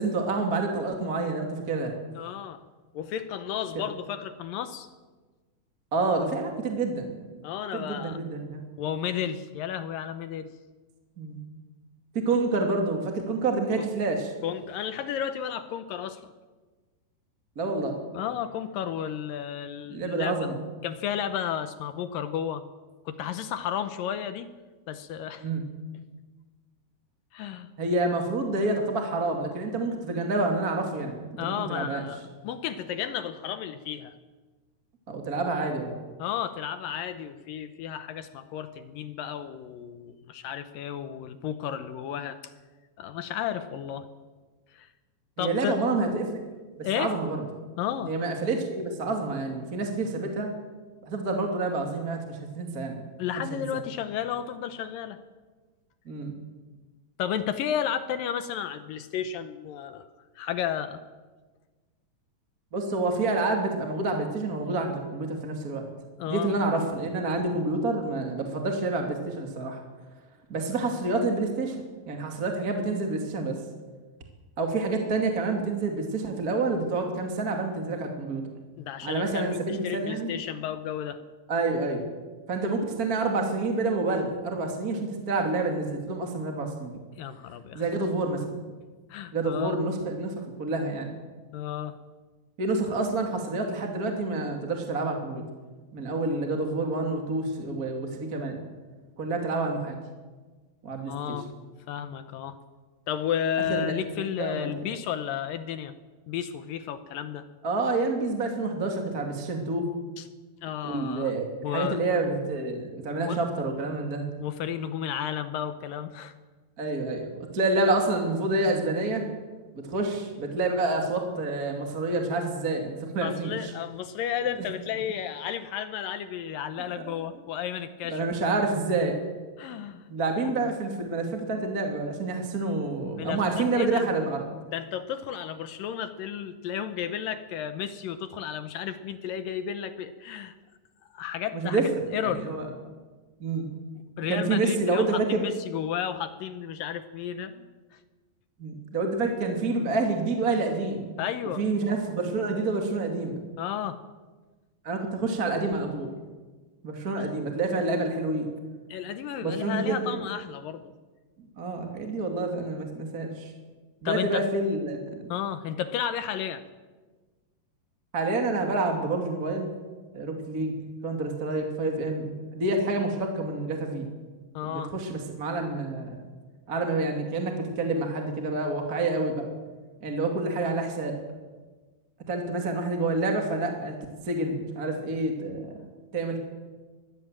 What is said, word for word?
توقعهم بعد طلقات معينه انت فاكرها. اه وفي قناص كده. برضه فاكر القناص؟ اه ده في حاجات كتير جدا اه انا كتير جدا بقى جدا. وميدل، يا لهوي على ميدل. في كونكر برضه، فاكر كونكر؟ دي ما كانتش فلاش. كونك انا لحد دلوقتي بلعب كونكر اصلا. لا والله. اه كونكر وال اللعبه دي اللعبه عظمه. كان فيها لعبه اسمها بوكر جوه، كنت حاسسها حرام شويه دي بس. مم. هي المفروض هي تعتبر حرام، لكن انت ممكن تتجنبها، ان انا اعرفه يعني انت ممكن اه ما تلعبهاش ممكن تتجنب الحرام اللي فيها او تلعبها عادي بقى. اه تلعبها عادي، وفي فيها حاجه اسمها كور تنين بقى ومش عارف ايه، والبوكر اللي جواها آه، مش عارف والله. هي طب لعبه عمرها ما هتقفل، بس عظمه ايه برضه. هي اه ما قفلتش بس عظمه، يعني في ناس كتير سابتها، هتفضل برضه لعبه عظيمه يعني، مش هتنسى يعني، لحد محدش دلوقتي هينساها. شغاله وهتفضل شغاله. امم طب انت في ايه العاب تانية مثلا على البلاي ستيشن آه، حاجه؟ بص، هو في العاب بتبقى موجوده على البلاي ستيشن وموجوده على الكمبيوتر في نفس الوقت، ديت اللي انا اه اعرفها، لان انا عندي كمبيوتر ما ما بفضلش العب على البلاي ستيشن الصراحه. بس في حصريات البلاي ستيشن، يعني حصريات اللي هي بتنزل بلاي ستيشن بس، او في حاجات تانية كمان بتنزل بلاي ستيشن في الاول وبتقعد كام سنه عشان تنزلك على الكمبيوتر. ده عشان على انت مثلا عشان سبيل تشتري المثال بلاي يعني. ستيشن بقى والجو ده. ايوه ايوه فانت ممكن تستنى اربع سنين بلا مبالغه، اربع سنين عشان تلعب اللعبه اللي نزلت لهم اصلا من اربع سنين، يا نهار ابيض. زي جاد اوف وور مثلا. جاد اوف وور اه النسخه النسخ كلها يعني، اه في نسخ اصلا حصريات لحد دلوقتي ما تقدرش تلعبها على الكمبيوتر، من اول جاد اوف وور واحد و اتنين و تلاتة كمان، كلها بتلعبها على المحاكي وعلى البلاي ستيشن. اه فاهمك. اه طب اخر وليك في ال- لعبه البيس ولا ايه الدنيا؟ بيس وفيفا والكلام ده. اه ايام بيس بقى ألفين وحداشر كانت على البلاي ستيشن اتنين، اه و... والحاجات اللي هي بت... بتعملها و... شابتر وكلام من ده. وفريق نجوم العالم بقى والكلام. ايوه ايوه تلاقي اللعبه اصلا المفروض هي اسبانيه، بتخش بتلاقي بقى اصوات آه، مصريه، مش عارف ازاي ما مصرية فيش. مصرية ايه ده؟ انت بتلاقي علي محمد علي بيعلق لك جوه وايمن انا الكاشف. مش عارف ازاي لاعبين بقى في في الملفات بتاعت اللعبه عشان يحسنوا، هم عارفين ملفات اللعبه ايه دي رايحه ده؟ للغرب. ده انت بتدخل على برشلونة تل- تلاقيهم جايبين لك ميسي، وتدخل على مش عارف مين تلاقي جايبين لك ب- حاجات مش حاجات هتفرق يعني ايرور. هو. مم. كان ريال في مدريد ميسي لو تلاقيهم انت حاطين فاكر. ميسي جواه وحاطين مش عارف مين. مم. لو انت فاكر كان في بيبقى اهلي جديد واهلي قديم، ايوه وفي مش عارف برشلونه جديده وبرشلونه قديمه. اه انا كنت اخش على القديم على طول، برشلونه قديمه تلاقي فيها اللعيبه الحلوين، القديمة بيبقى برشلونه ليها ليها جديده طعم تلاقي. احلى برضه. اه الحاجات دي والله فعلا ما تنساش. طب دلوقتي انت بقى في ال- اه انت بتلعب ايه حاليا؟ حاليا انا بلعب ببجي موبايل، روكت ليج، كونتر سترايك، خمسة ام، ديت حاجه مشتقه من جاتا في، اه بتخش بس في عالم عالم يعني كانك بتتكلم مع حد كده بقى، واقعيه قوي بقى، يعني اللي هو كل حاجه على حساب. قتلت مثلا واحد جوه اللعبه فلا انت تتسجن، مش عارف ايه ت- تعمل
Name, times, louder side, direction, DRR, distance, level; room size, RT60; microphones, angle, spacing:
voice 1, 0.0-1.9 5.9-7.1 7.7-8.6 11.2-11.4 12.1-14.3 17.6-18.0 19.9-20.6 25.4-25.7 27.8-32.0 35.1-36.0 45.4-46.3 46.8-47.4 48.1-50.5 51.1-53.0 53.3-53.8 56.1-56.3 62.7-65.9 66.2-69.8 70.5-73.5 74.6-78.4 79.0-80.3 81.5-82.1 82.5-87.0 87.7-88.4 89.3-91.1 92.6-95.4 95.9-98.6 99.2-100.0 100.8-101.4 103.7-104.7 107.6-109.9 110.8-114.3 116.8-117.3 117.5-119.3 119.7-123.7 127.0-127.1 128.1-129.2 130.1-134.5 141.5-142.7 143.4-143.7 144.3-145.4 148.6-151.1 151.6-153.4 154.8-156.1 156.8-158.5 159.4-160.2 161.6-163.5 164.0-165.3 168.1-169.7 170.1-174.1 174.6-176.2 176.7-179.5 180.0-181.2 182.3-184.0 184.3-185.7 186.1-186.4, right 3 dB, 30° right, 3 dB, 2.1 m, -28 dB
voice 2, 2.2-2.6 2.9-4.9 7.4-8.2 8.8-10.5 14.4-16.3 18.1-20.5 20.8-22.7 23.1-24.5 24.9-25.5 27.3-27.7 31.4-32.2 32.4-34.2 36.2-42.4 43.0-44.1 44.7-44.9 45.4-45.8 46.8-47.1 47.8-48.1 53.2-55.2 57.2-60.1 60.4-61.0 66.2-66.5 78.8-81.2 87.2-87.8 89.1-89.8 91.5-92.0 101.1-101.5 101.9-102.6 103.1-105.9 106.3-107.5 110.2-110.3 110.6-111.3 111.6-112.2 113.2-113.4 114.4-116.3 123.2-128.3 129.6-130.0 133.2-134.1 134.7-140.5 141.1-142.5 144.2-147.6 147.9-148.0 151.2-151.6 153.6-154.0 157.2-157.3 158.9-160.9 164.1-164.4 165.3-166.6 174.5-174.9, left 9 dB, 75° left, 10 dB, 2.2 m, -33 dB
22.0 x 16.0 x 7.5 m, 1.3 s
omnidirectional pair, 4.8 m